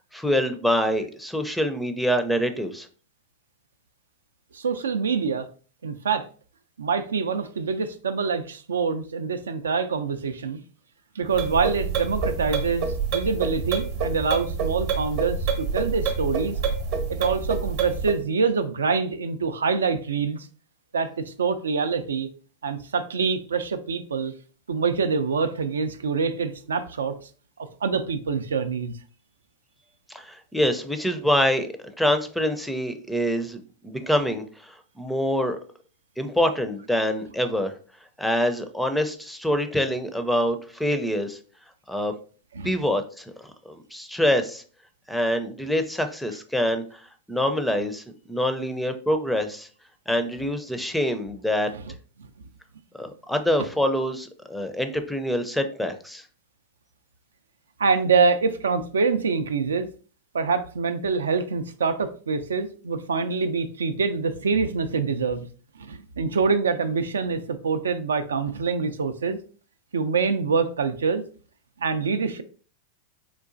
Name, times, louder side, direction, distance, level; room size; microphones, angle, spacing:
voice 1, 0.1-2.9 30.1-35.6 36.2-37.8 38.2-41.4 41.9-42.1 42.6-44.6 45.1-47.0 47.3-49.7 50.1-51.7 53.0-56.2, equal, ahead, 0.4 m, -25 dB
voice 2, 4.5-5.5 5.8-6.2 6.8-10.6 11.2-12.9 13.1-16.6 17.1-20.5 20.9-22.3 22.6-24.3 24.7-27.1 27.8-28.9 42.6-42.8 57.8-59.9 60.3-65.5 65.8-69.4 69.9-71.2 71.8-72.4, right 5 dB, 90° right, 0.3 m, -25 dB
sound 1, 11.3-18.2, right 5 dB, 55° right, 0.8 m, -27 dB
3.7 x 2.4 x 2.5 m
hypercardioid pair, 110°, 0 cm